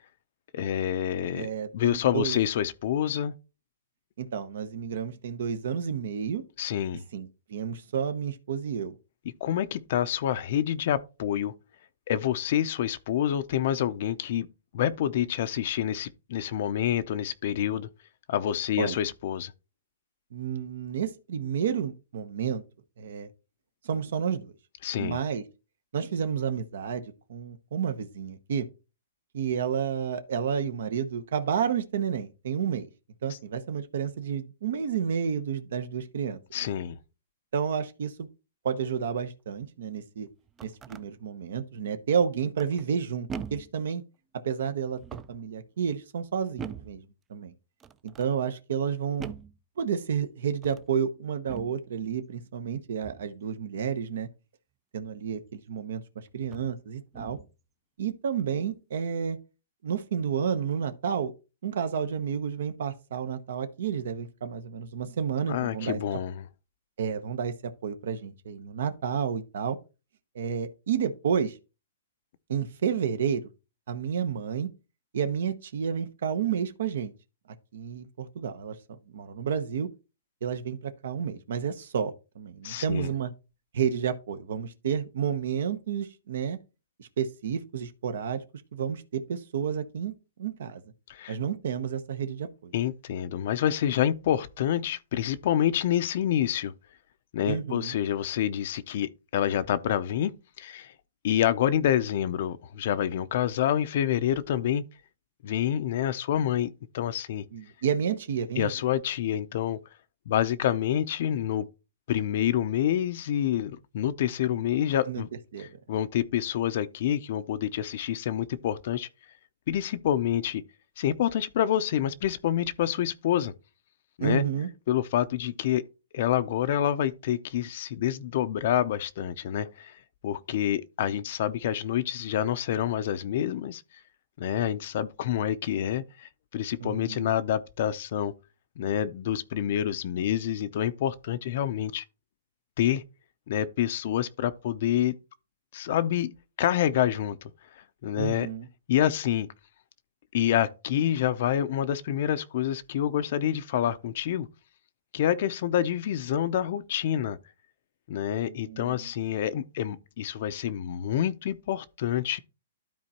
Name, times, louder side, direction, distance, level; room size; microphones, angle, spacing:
voice 1, 0.5-3.3 6.6-7.0 9.4-11.5 12.1-14.5 14.7-17.9 18.3-19.5 24.8-25.2 36.5-37.0 65.5-66.5 82.6-83.1 91.1-91.3 92.7-96.7 97.3-100.3 100.6-100.9 101.2-104.8 105.4-107.4 108.6-109.8 110.3-111.7 112.1-115.3 115.6-119.1 119.7-120.6 121.0-123.5 124.2-124.4 124.9-125.8 126.1-133.8 134.4-138.3 138.8-142.0 142.8-143.0 143.5-145.1 145.7-146.3 146.6-147.4 147.8-148.5 148.9-149.5 150.3-154.5 155.1-157.4 158.1-162.4, left 10 dB, 50° left, 0.5 m, -27 dB
voice 2, 1.3-2.4 4.2-6.4 7.1-9.0 18.8-19.0 20.3-22.6 23.0-23.3 23.8-24.5 25.0-25.4 25.9-28.7 29.3-32.9 33.2-36.7 37.5-38.3 38.6-40.3 40.6-44.0 44.4-45.0 45.3-47.0 47.3-47.5 48.0-49.3 49.8-54.3 54.9-57.4 58.0-59.4 59.8-61.3 61.6-66.2 67.0-69.8 70.3-71.6 72.5-73.4 73.9-74.7 75.1-77.1 77.7-78.8 79.1-79.9 80.4-83.3 83.7-86.6 87.0-88.4 88.7-90.1 90.4-90.8 91.3-92.7 97.5-97.9 107.5-108.7 115.0-115.2 115.5-115.7 124.2-124.7 136.8-137.3 148.2-148.7 158.5-159.1, right 7 dB, 70° right, 0.9 m, -30 dB
sound 1, 40.3-41.1 42.6-43.0 43.3-43.8 44.9-45.5 46.6-47.0 47.8-48.3 49.2-49.6 50.5-50.9 51.5-51.8 53.0-53.3 55.5-55.6 56.4-56.8 57.1-57.5, right 7 dB, 15° right, 0.4 m, -42 dB
12.5 x 4.3 x 2.9 m
hypercardioid pair, 155°, 0 cm